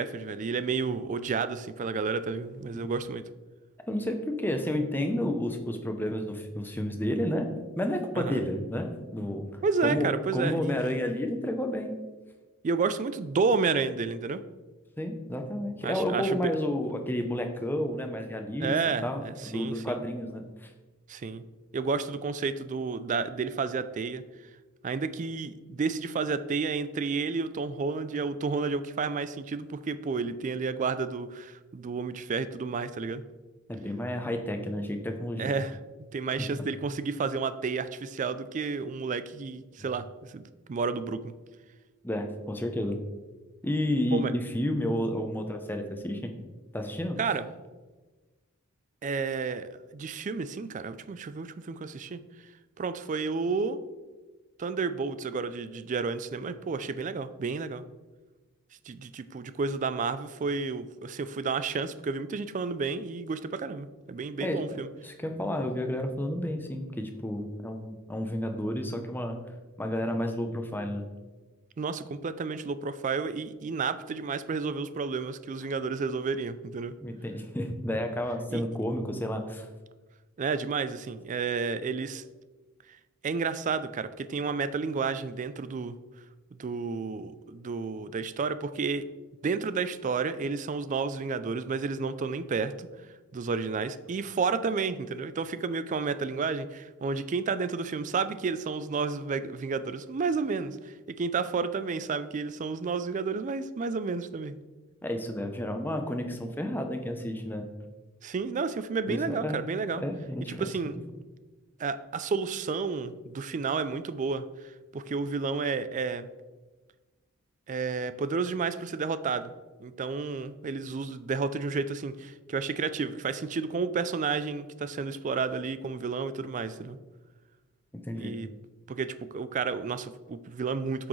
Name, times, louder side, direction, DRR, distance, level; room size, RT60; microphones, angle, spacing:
voice 1, 0.0-3.2 8.2-8.5 9.6-10.9 12.6-14.4 15.8-16.5 18.6-20.0 21.1-21.4 21.7-24.2 24.8-33.2 35.4-35.8 36.1-41.3 44.1-44.3 47.2-47.5 49.0-52.2 52.8-53.8 54.6-57.8 58.9-64.9 71.8-76.9 78.5-78.6 80.4-82.2 83.2-85.9 86.6-89.1 89.4-92.9 93.3-104.6 108.2-110.0 110.5-111.0 111.8-116.3 117.7-119.5 119.8-127.0 128.1-128.5 128.9-131.1, right 4 dB, 35° right, 13 dB, 0.3 m, -31 dB
voice 2, 3.9-7.5 7.8-9.5 9.8-11.9 15.0-18.7 19.0-20.7 33.7-35.6 36.4-36.7 42.0-43.0 43.6-46.3 46.7-47.2 64.4-64.6 65.0-69.4 69.8-71.1 77.0-79.7 105.0-107.7 109.1-109.6 110.0-111.0 127.9-128.4, left 1 dB, 10° left, 5 dB, 0.6 m, -31 dB
8.3 x 6.2 x 3.2 m, 1.2 s
head